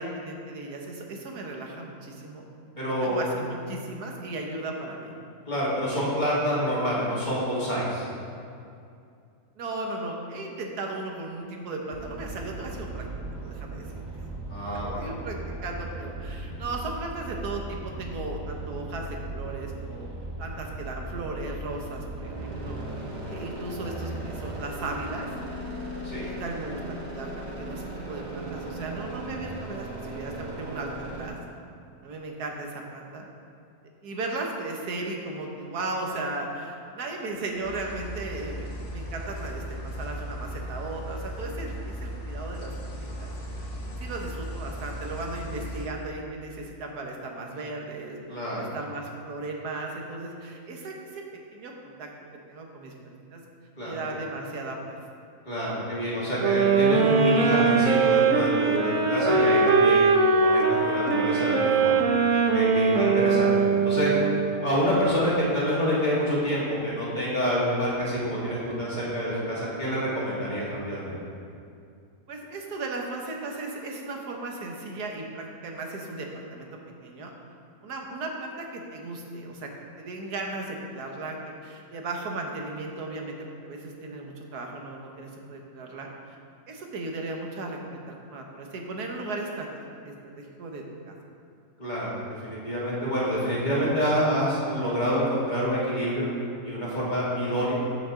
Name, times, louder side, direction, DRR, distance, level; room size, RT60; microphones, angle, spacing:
voice 1, 0.0-2.4 3.0-5.1 9.6-13.0 13.3-13.9 15.0-20.1 20.4-22.9 23.3-25.3 26.2-31.4 32.0-33.3 34.0-43.7 44.0-48.2 48.5-51.2 51.5-52.1 52.5-52.9 53.3-53.4 53.8-55.0 62.9-63.3 72.3-76.7 77.0-77.3 77.8-79.7 80.0-83.4 83.6-86.4 86.7-89.7 90.0-90.8, right 2 dB, 80° right, 1 dB, 1.7 m, -36 dB
voice 2, 2.8-3.2 5.5-8.1 14.5-15.0 26.0-26.3 48.3-48.6 53.8-53.9 55.5-60.1 60.4-62.1 62.5-64.1 64.5-71.2 91.8-92.1 92.4-96.3 96.6-97.7, equal, 30° left, -8 dB, 2.5 m, -27 dB
sound 1, 11.9-31.3, right 1 dB, 30° right, 1.4 m, -37 dB
sound 2, 37.6-45.9, equal, 50° left, 1.4 m, -37 dB
sound 3, 56.4-64.6, right 4 dB, 60° right, 1.1 m, -21 dB
14.5 x 6.0 x 3.8 m, 2.5 s
omnidirectional pair, 1.7 m